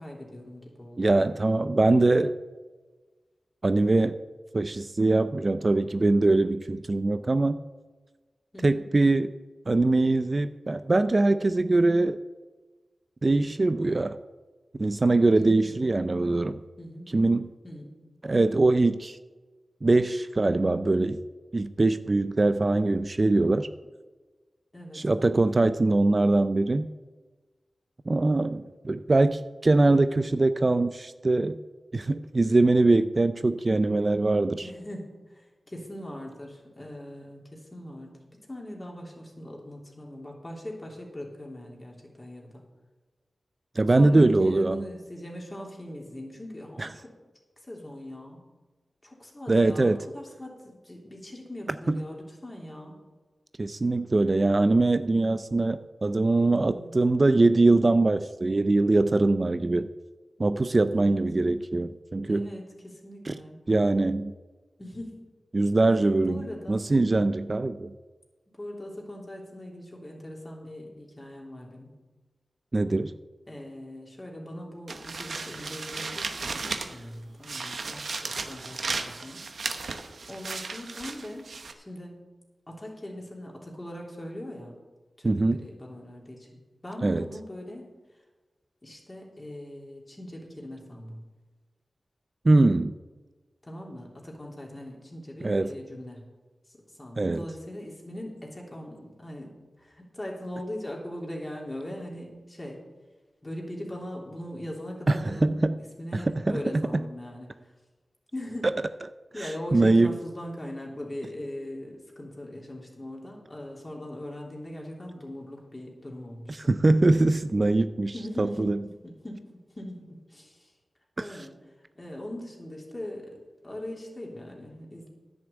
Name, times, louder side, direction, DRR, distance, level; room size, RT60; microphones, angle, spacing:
voice 1, 0.0-1.4 8.5-8.8 15.3-16.0 16.8-17.2 17.6-18.0 24.7-25.1 34.6-42.7 43.9-47.1 47.6-48.4 49.0-53.0 56.7-57.0 60.9-61.2 62.3-63.6 64.8-65.2 66.0-66.8 68.5-71.9 73.5-79.5 80.3-82.3 82.7-84.8 85.2-87.9 88.8-91.3 93.6-96.2 96.7-99.5 99.8-102.8 103.4-105.6 106.0-107.7 108.3-108.7 109.3-116.7 118.1-120.7 121.2-121.5 121.9-125.1, left 1 dB, 30° left, -1 dB, 3.2 m, -40 dB
voice 2, 1.0-2.3 3.6-4.2 4.5-7.6 8.6-9.3 9.7-12.2 13.2-14.2 14.8-16.6 17.1-17.5 18.2-19.2 19.8-21.2 21.5-23.7 24.9-26.9 28.1-31.6 31.9-34.6 43.8-44.8 46.8-46.9 49.5-50.0 51.9-52.0 53.6-59.9 60.4-62.5 63.3-63.4 63.7-64.3 65.5-66.4 66.7-67.9 72.7-73.1 85.2-85.6 87.0-87.2 92.4-92.9 95.4-95.7 97.2-97.4 105.1-105.7 106.3-107.0 109.4-110.1 116.7-118.8 121.2-121.4, right 2 dB, 45° right, 11 dB, 0.5 m, -22 dB
Newspaper rustle, 74.9-77.1 77.4-81.7, right 4 dB, 75° right, 0.9 m, -35 dB
10.5 x 6.3 x 8.1 m, 1.3 s
cardioid pair, 50°, 0 cm